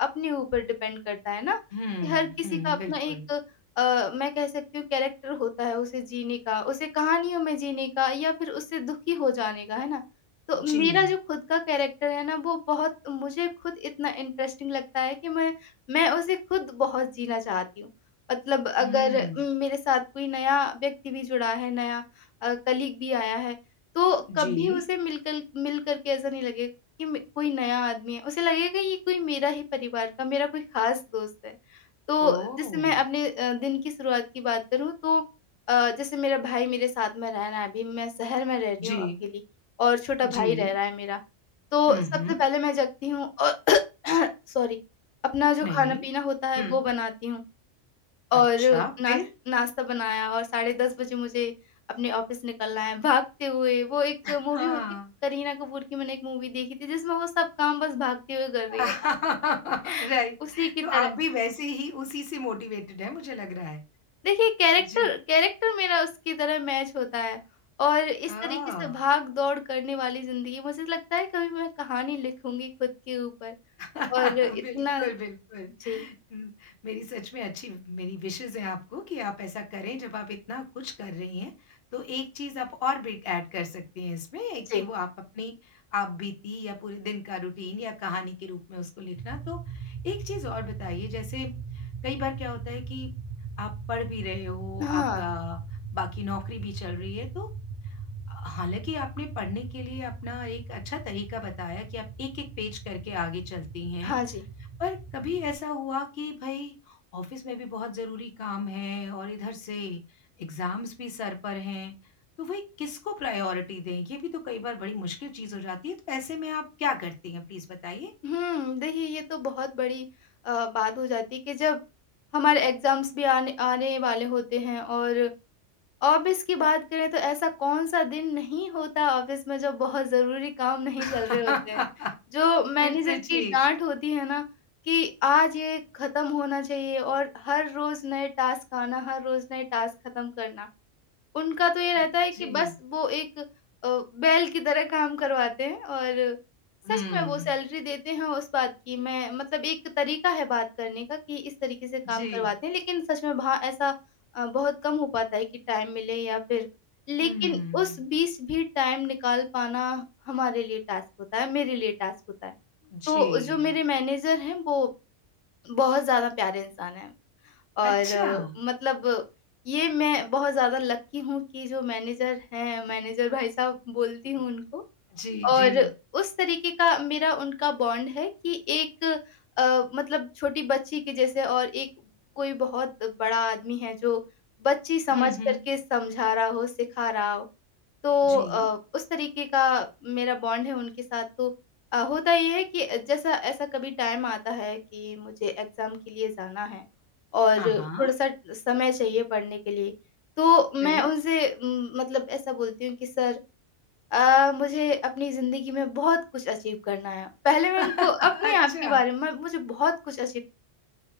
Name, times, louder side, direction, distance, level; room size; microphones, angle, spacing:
voice 1, 0.0-1.6 2.0-3.4 3.8-10.0 10.5-15.5 15.9-17.9 18.3-22.0 22.4-23.6 23.9-26.7 27.0-31.5 32.1-35.2 35.7-39.3 39.8-41.2 41.7-44.3 44.5-44.8 45.3-47.4 48.3-49.2 49.5-51.5 52.0-54.8 55.2-58.9 59.9-60.1 60.6-61.1 64.2-67.4 67.8-73.5 74.1-74.5 74.7-75.1 75.9-76.0 84.7-84.9 94.8-95.2 104.0-104.5 118.2-120.1 120.4-121.8 122.3-125.3 126.0-131.8 132.3-134.4 134.9-139.9 140.2-140.7 141.3-143.4 143.8-146.4 146.9-153.9 154.3-156.7 157.1-161.0 161.3-162.1 162.4-162.5 163.1-164.9 165.6-167.1 167.8-169.2 169.7-174.8 175.4-179.2 179.6-181.9 182.4-184.2 184.6-187.5 188.0-191.5 191.9-196.8 197.3-199.9 200.4-203.4 204.1-210.4, left 7 dB, 85° left, 0.9 m, -26 dB
voice 2, 1.7-3.3 10.7-11.1 18.8-19.4 24.3-24.8 32.2-32.9 38.8-39.2 40.2-40.7 41.9-42.4 45.6-46.0 46.6-46.8 48.6-49.3 54.2-55.1 58.7-63.8 64.9-65.1 68.3-69.0 73.8-85.1 85.3-93.1 93.6-95.6 95.9-97.5 98.3-104.1 104.8-106.7 107.1-110.0 110.4-111.9 112.4-118.1 131.0-132.1 132.8-133.6 142.3-142.7 146.8-147.5 152.0-152.5 157.2-158.0 162.8-163.7 167.8-168.6 175.1-175.9 185.1-185.6 188.2-188.7 197.6-198.1 200.8-201.1 207.8-208.1 208.3-209.0, left 5 dB, 60° left, 0.9 m, -33 dB
sound 1, 89.1-105.6, right 5 dB, 50° right, 0.5 m, -39 dB
2.9 x 2.9 x 3.1 m
omnidirectional pair, 1.3 m